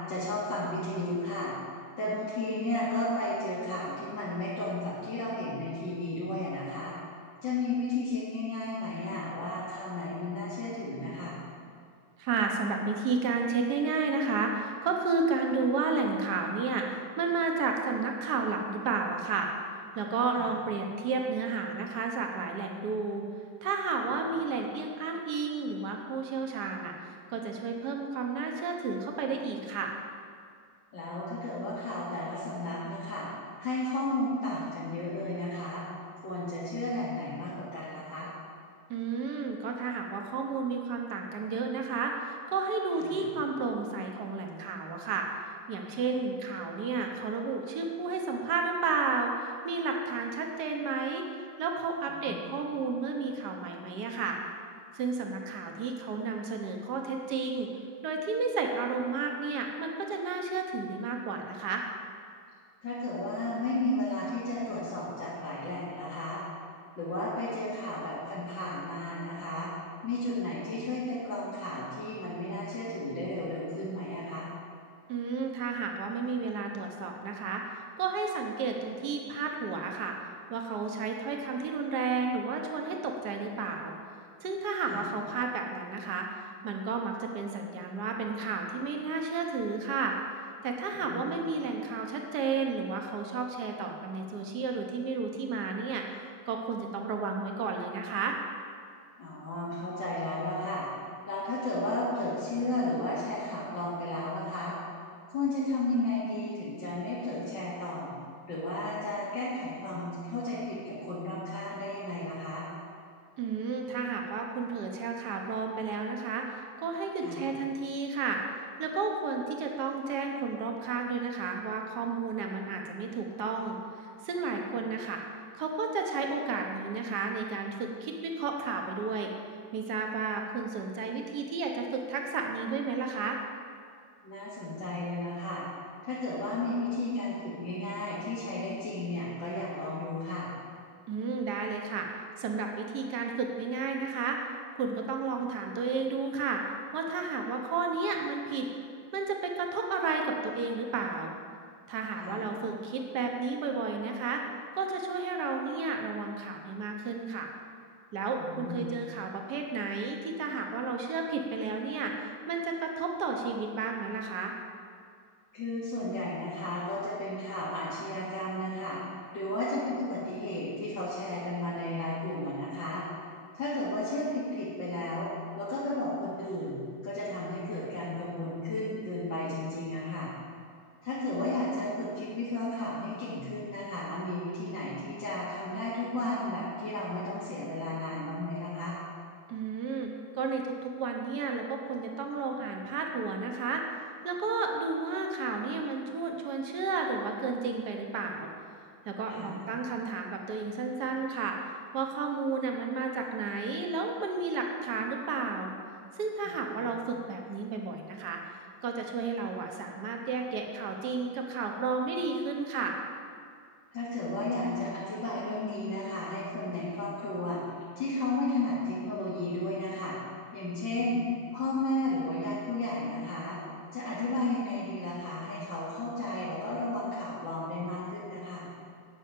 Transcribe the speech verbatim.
จะชอบฟังวิทยุค่ะแต่บางทีเนี่ยก็ไปเจอข่าวที่มันไม่ตรงกับที่เราเห็นในทีวีด้วยอะนะคะจะมีวิธีเช็คง่ายๆไหมอะว่าข่าวไหนมันน่าเชื่อถือนะคะค่ะสำหรับวิธีการเช็คง่ายๆนะคะก็คือการดูว่าแหล่งข่าวเนี่ยมันมาจากสำนักข่าวหลักหรือเปล่าอะค่ะแล้วก็ลองเปค่ะรียบเทียบเนื้อหานะคะจากหลายแหล่งดูถ้าหากว่ามีแหล่งเอียงอ้างอิงหรือว่าผู้เชี่ยวชาญอะก็จะช่วยเพิ่มความน่าเชื่อถือเข้าไปได้อีกค่ะ แล้วถ้าเกิดว่าข่าวแต่ละสำนักนะคะให้ข้อมูลต่างกันเยอะเลยนะคะควรจะเชื่อแหล่งไหนมากกว่ากันล่ะคะอืมก็ถ้าหากว่าข้อมูลมีความต่างกันเยอะนะคะก็ให้ดูที่ความโปร่งใสของแหล่งข่าวอะค่ะอย่างเช่นข่าวเนี่ยเขาระบุชื่อผู้ให้สัมภาษณ์หรือเปล่ามีหลักฐานชัดเจนไหมแล้วเขาอัปเดตข้อมูลเมื่อมีข่าวใหม่ไหมอะค่ะซึ่งสำนักข่าวที่เขานำเสนอข้อเท็จจริงโดยที่ไม่ใส่อารมณ์มากเนี่ยมันก็จะน่าเชื่อถือได้มากกว่านะคะ ถ้าเกิดว่าไม่มีเวลาที่จะตรวจสอบจากหลายแหล่งนะคะหรือว่าไปเจอข่าวแบบผ่านๆมานะคะมีจุดไหนที่ช่วยไปกรองข่าวที่มันไม่น่าเชื่อถือได้เร็วๆขึ้นไหมอะคะอืมถ้าหากว่าไม่มีเวลาตรวจสอบนะคะก็ให้สังเกตตรงที่พาดหัวค่ะว่าเขาใช้ถ้อยคำที่รุนแรงหรือว่าชวนให้ตกใจหรือเปล่าซึ่งถ้าหากว่าเขาค่ะพาดแบบนั้นนะคะมันก็มักจะเป็นสัญญาณว่าเป็นข่าวที่ไม่น่าเชื่อถือค่ะแต่ถ้าหากว่าไม่มีแหล่งข่าวชัดเจนหรือว่าเขาชอบแชร์ต่อกันในโซเชียลโดยที่ไม่รู้ที่มาเนี่ยก็ควรจะต้องระวังไว้ก่อนเลยนะคะ อ๋อเข้าใจแล้วล่ะค่ะแล้วถ้าเกิดว่าเผลอเชื่อหรือว่าแชร์ข่าวปลอมไปแล้วล่ะคะควรจะทำยังไงดีถึงจะไม่เผลอแชร์ต่อหรือว่าจะแก้ไขความเข้าใจผิดกับคนรอบข้างได้ยังไงล่ะคะอืมถ้าหากว่าคุณเผลอแชร์ข่าวปลอมไปแล้วนะคะก็ให้หยุดแชร์ทันค่ะทีค่ะแล้วก็ควรที่จะต้องแจ้งคนรอบข้างด้วยนะคะว่าข้อมูลน่ะมันอาจจะไม่ถูกต้องซึ่งหลายคนนะคะเขาก็จะใช้โอกาสนี้นะคะในการฝึกคิดวิเคราะห์ข่าวไปด้วยไม่ทราบว่าคุณสนใจวิธีที่อยากจะฝึกทักษะนี้ด้วยไหมล่ะคะ น่าสนใจเลยล่ะค่ะถ้าเกิดว่ามีวิธีการฝึกง่ายๆที่ใช้ได้จริงเนี่ยก็อยากลองดูค่ะอืมได้เลยค่ะสำหรับวิธีการฝึกง่ายๆนะคะคุณก็ต้องลองถามตัวเองดูค่ะว่าถ้าหากว่าข้อเนี้ยมันผิดมันจะเป็นกระทบอะไรกับตัวเองหรือเปล่าถ้าหากว่าเราค่ะฝึกคิดแบบนี้บ่อยๆนะคะก็จะช่วยให้เราเนี่ยระวังข่าวได้มากขึ้นค่ะแล้วอืคุณเคยเจอม ข่าวประเภทไหนที่ถ้าหากว่าเราเชื่อผิดไปแล้วเนี่ยมันจะกระทบต่อชีวิตบ้างไหมล่ะคะ คือส่วนใหญ่นะคะก็จะเป็นข่าวอาชญากรรมนะคะหรือว่าจะเป็นอุบัติเหตุที่เขาแชร์กันมาในไลน์กลุ่มอะนะคะถ้าเกิดว่าเชื่อผิดๆไปแล้วแล้วก็ไปบอกคนอื่นก็จะทำให้เกิดการกังวลขึ้นเกินไปจริงๆอะค่ะถ้าเกิดว่าอยากจะฝึกคิดวิเคราะห์ข่าวให้เก่งขึ้นนะคะมีวิธีไหนที่จะทำได้ทุกวันแบบที่เราไม่ต้องเสียเวลานานบ้างไหมล่ะคะอืมก็ในทุกๆวันเนี่ยเราก็ควรจะต้องลองอ่านพาดหัวนะคะแล้วก็ดูว่าข่าวเนี่ยมันชวนชวนเชื่อหรือว่าเกินจริงไปหรือเปล่าแล้วก็ลองค่ะตั้งคำถามกับตัวเองสั้นๆค่ะว่าข้อมูลน่ะมันมาจากไหนแล้วมันมีหลักฐานหรือเปล่าซึ่งถ้าหากว่าเราฝึกแบบนี้บ่อยๆนะคะก็จะช่วยให้เราอะสามารถแยกแยะข่าวจริงกับข่าวปลอมได้ดีขึ้นค่ะ ถ้าเกิดว่าอยากจะอธิบายเรื่องนี้นะคะให้คนในครอบครัวที่เขาไม่ถนัดเทคโนโลยีด้วยนะคะอย่างเช่นพ่อแม่หรือว่าญาติผู้ใหญ่นะคะจะอธิบายยังไงดีล่ะคะให้เขาเข้าใจแล้วก็ระวังข่าวปลอมได้มากขึ้นนะคะ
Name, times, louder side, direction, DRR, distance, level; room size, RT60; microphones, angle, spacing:
voice 1, 0.1-1.5 2.0-6.9 7.4-11.4 20.4-20.6 30.9-33.3 33.6-35.9 36.2-38.3 43.0-43.3 52.3-52.4 62.8-66.4 67.0-69.7 70.0-74.5 84.9-85.1 91.1-91.4 99.2-100.9 101.3-104.8 105.3-108.2 108.5-112.6 117.2-117.5 134.2-135.6 136.0-140.5 152.2-152.4 158.4-158.9 165.5-169.0 169.3-173.0 173.5-175.3 175.6-180.3 181.0-189.0 199.3-199.6 206.7-206.9 213.9-217.6 218.0-220.2 220.5-221.2 221.5-223.6 223.9-228.7, left 2 dB, 75° left, -9 dB, 2.6 m, -33 dB
voice 2, 12.2-19.5 19.9-23.2 23.6-29.9 38.9-45.3 45.7-51.2 51.6-54.4 54.9-61.8 75.1-80.2 80.5-83.9 84.4-90.1 90.6-96.0 96.5-98.3 113.4-118.4 118.8-125.2 125.5-129.3 129.7-133.4 141.1-142.1 142.4-144.4 144.7-148.7 149.1-151.3 151.9-154.4 154.7-157.5 158.1-164.5 189.5-193.8 194.2-198.5 199.0-205.7 206.2-208.4 208.8-213.0, right 4 dB, 60° right, 3 dB, 1.5 m, -32 dB
9.9 x 6.2 x 8.4 m, 2.1 s
omnidirectional pair, 2.1 m